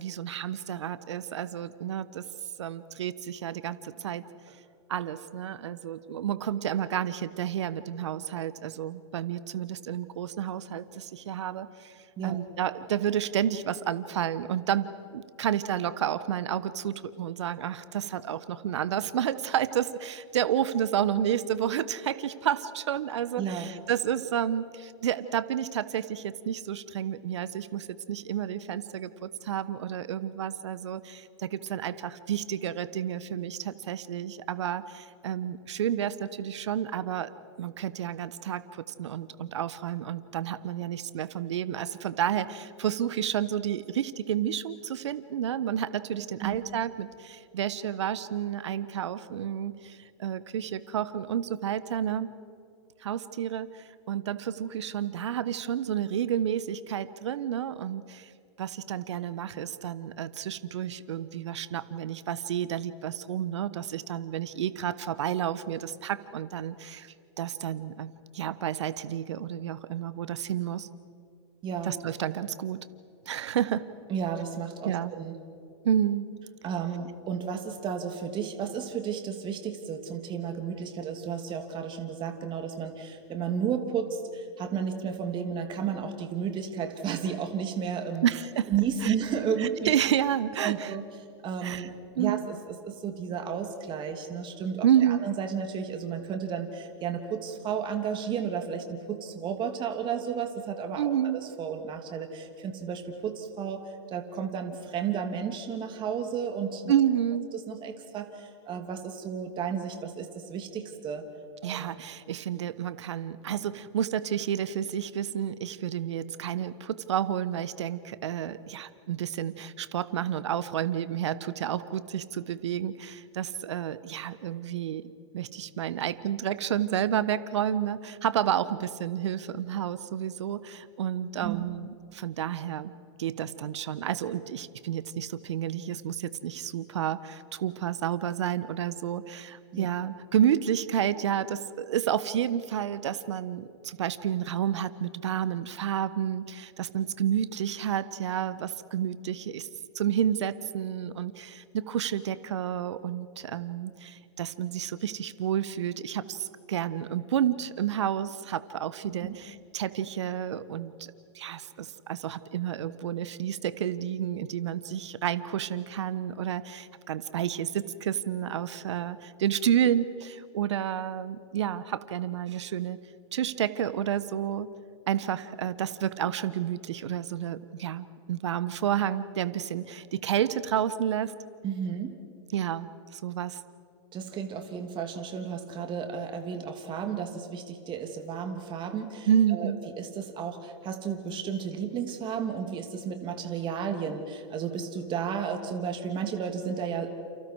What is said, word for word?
wie so 'n Hamsterrad ist. Also, ne, das, ähm, dreht sich ja die ganze Zeit alles, ne? Also, m man kommt ja immer gar nicht hinterher mit dem Haushalt. Also, bei mir zumindest in dem großen Haushalt, das ich hier habe. Ja. Ähm, da da würde ständig was anfallen und dann kann ich da locker auch mal 'n Auge zudrücken und sagen: „Ach, das hat auch noch 'n anderes Mal Zeit. Das der Ofen ist auch noch nächste Woche dreckig, passt schon.“ Also, Ja. das ist, ähm d da bin ich tatsächlich jetzt nicht so streng mit mir. Also, ich muss jetzt nicht immer die Fenster geputzt haben oder irgendwas. Also, da gibt's dann einfach wichtigere Dinge für mich tatsächlich. Aber, ähm, schön wär's natürlich schon, aber man könnte ja 'n ganzen Tag putzen und und aufräumen und dann hat man ja nichts mehr vom Leben. Also, von daher versuche ich schon so die richtige Mischung zu finden, ne? Man hat natürlich den Mhm. Alltag mit Wäsche waschen, einkaufen, äh, Küche kochen und so weiter, ne? Haustiere. Und dann versuche ich schon da habe ich schon so 'ne Regelmäßigkeit drin, ne? Und was ich dann gerne mache, ist dann, äh, zwischendurch irgendwie was schnappen, wenn ich was sehe, da liegt was rum, ne? Dass ich dann, wenn ich eh grad vorbeilaufe, mir das packe und dann das dann, ähm, ja, beiseite lege oder wie auch immer, wo das hin muss. Das Ja. läuft dann ganz gut. Ja, das macht auch Ja. Sinn. Mhm. Ähm, und was ist da so für dich was ist für dich das Wichtigste zum Thema Gemütlichkeit? Also, du hast ja auch grade schon gesagt, genau, dass man wenn man nur putzt, hat man nichts mehr vom Leben und dann kann man auch die Gemütlichkeit quasi auch nicht mehr, ähm, genießen irgendwie. Ja. Also, ähm, ja, es Mhm. ist es ist so dieser Ausgleich, ne? Stimmt. Auf der anderen Mhm. Seite natürlich also, man könnte dann ja 'ne Putzfrau engagieren oder vielleicht 'n Putzroboter oder so was. Das hat aber auch alles Mhm. Vor und Nachteile. Ich finde zum Beispiel Putzfrau, da kommt dann fremder Mensch nur nach Hause und natürlich kostet Mhm. das noch extra. Äh, was ist so deine Sicht? Was ist das Wichtigste? Ja, Ähm ich finde, man kann also, muss natürlich jeder für sich wissen. Ich würde mir jetzt keine Putzfrau holen, weil ich denke, äh, ja, 'n bisschen Sport machen und aufräumen nebenher tut ja auch gut, sich zu bewegen. Das, äh ja, irgendwie möchte ich meinen eigenen Dreck schon selber wegräumen, ne? Habe aber auch 'n bisschen Hilfe im Haus sowieso und, Mhm. ähm, von daher geht das dann schon. Also, und ich ich bin jetzt nicht so pingelig, es muss jetzt nicht super duper sauber sein oder so. Ja. Ja, Gemütlichkeit, ja, das ist auf jeden Fall, dass man zum Beispiel 'n Raum hat mit warmen Farben, dass man's gemütlich hat, ja, was gemütlich ist zum Hinsetzen und 'ne Kuscheldecke und, ähm, dass man sich so richtig wohlfühlt. Ich habe es gern, ähm, bunt im Haus, habe auch viele Mhm. Teppiche und ja, es ist also, habe immer irgendwo 'ne Fließdecke liegen, in die man sich reinkuscheln kann oder habe ganz weiche Sitzkissen auf, äh, den Stühlen oder ja, habe gerne mal 'ne schöne Tischdecke oder so. Einfach, äh, das wirkt auch schon gemütlich oder so 'ne ja, 'n warmen Vorhang, der 'n bisschen die Kälte draußen lässt. Mhm. Ja, so was. Das klingt auf jeden Fall schon schön. Du hast grade, äh, erwähnt auch Farben, dass es wichtig dir ist, warme Farben. Äh, wie Mhm. ist das auch hast du bestimmte Lieblingsfarben und wie ist es mit Materialien? Also, bist du da, äh, zum Beispiel manche Leute sind da ja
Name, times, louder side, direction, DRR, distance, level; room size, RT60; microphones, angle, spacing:
voice 1, 0.0-2.3 2.6-4.3 4.9-11.9 12.2-37.3 37.6-52.3 53.0-58.3 58.6-70.9 71.8-72.8 73.3-73.9 74.8-75.1 75.8-76.3 88.2-88.7 89.0-89.1 89.8-90.9 91.6-91.9 92.2-92.4 94.8-95.3 101.0-101.4 106.9-107.5 111.6-125.0 125.3-149.7 149.9-173.0 173.3-174.7 175.1-181.4 182.5-183.6 189.3-189.8, right 10 dB, 70° right, 14 dB, 1.2 m, -30 dB
voice 2, 23.4-23.8 46.4-46.6 71.6-71.9 74.1-75.4 76.6-88.2 88.7-89.9 90.6-91.0 91.4-94.9 95.2-101.1 101.6-106.9 107.7-111.2 111.6-111.9 131.4-131.6 139.7-139.9 159.0-159.3 181.6-182.1 184.1-197.1, right 7 dB, 30° right, 5 dB, 3.0 m, -33 dB
29.5 x 29.0 x 4.8 m, 2.5 s
hypercardioid pair, 115°, 15 cm